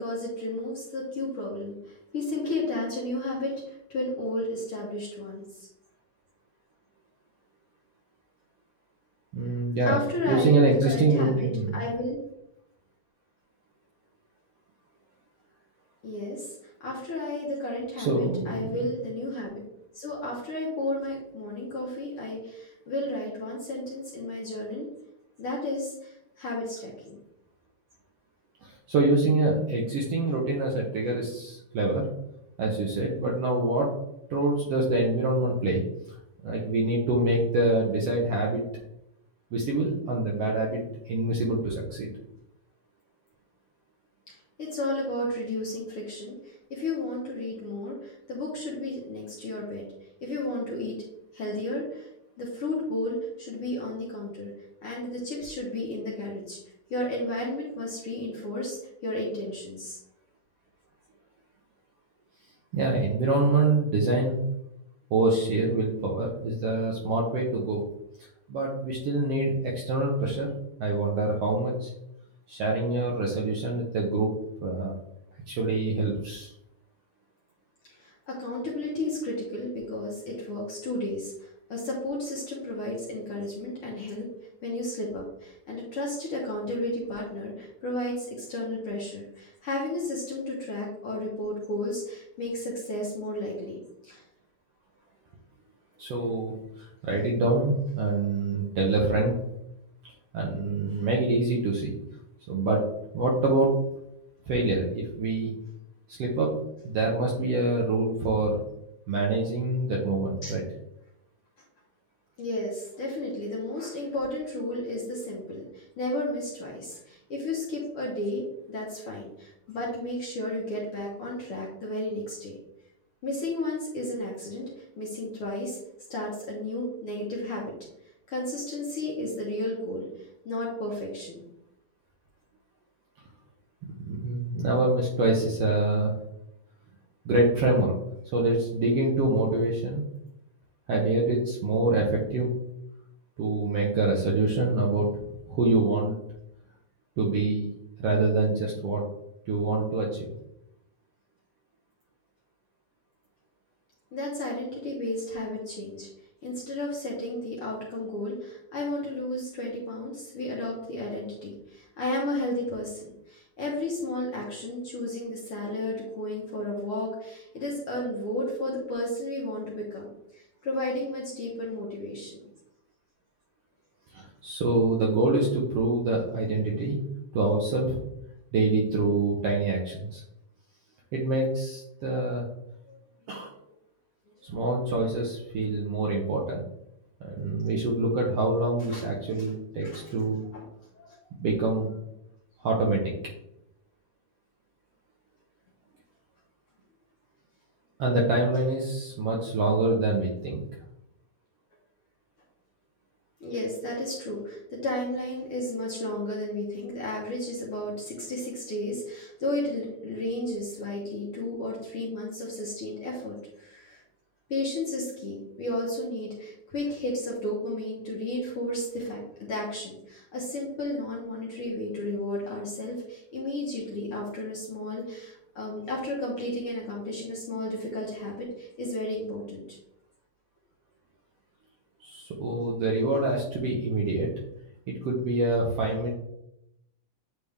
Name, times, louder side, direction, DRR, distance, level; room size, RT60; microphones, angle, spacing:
voice 1, 0.0-5.7 9.9-11.5 11.7-12.2 16.0-16.5 16.8-19.6 19.9-24.9 25.4-27.2 44.3-49.8 50.2-50.9 51.3-52.1 52.4-54.5 54.8-56.6 56.9-60.0 77.9-84.3 84.6-94.2 100.9-101.0 110.4-110.5 112.4-118.4 118.7-122.6 123.2-125.8 126.1-127.6 128.3-131.4 154.1-156.1 156.4-172.4 182.9-183.0 184.5-184.6 188.8-189.0 189.8-190.2 190.5-190.6 190.9-191.1 203.4-214.0 214.5-229.8, left 1 dB, 60° left, -4 dB, 1.5 m, -33 dB
voice 2, 9.3-10.0 10.3-11.8 18.0-18.8 28.6-32.0 32.6-33.9 34.3-35.8 36.4-38.6 39.5-40.8 41.1-42.1 62.7-64.4 65.1-67.8 68.5-70.5 70.8-71.9 72.5-74.3 74.6-75.0 75.5-76.5 96.0-99.3 100.3-102.0 102.5-102.8 103.1-103.7 104.5-105.5 106.1-106.5 106.8-108.6 109.1-110.6 134.1-136.1 137.2-137.9 138.3-140.0 140.9-142.5 143.4-146.2 147.2-147.7 148.0-149.0 149.5-150.3 174.1-177.0 177.3-178.0 178.5-180.2 181.1-182.4 183.3-183.5 184.4-186.6 187.2-190.4 191.4-191.9 192.6-193.0 198.0-200.6 232.0-234.3 234.9-236.1, right 2 dB, 70° right, -2 dB, 1.5 m, -26 dB
8.8 x 3.4 x 3.4 m, 0.81 s
omnidirectional pair, 3.7 m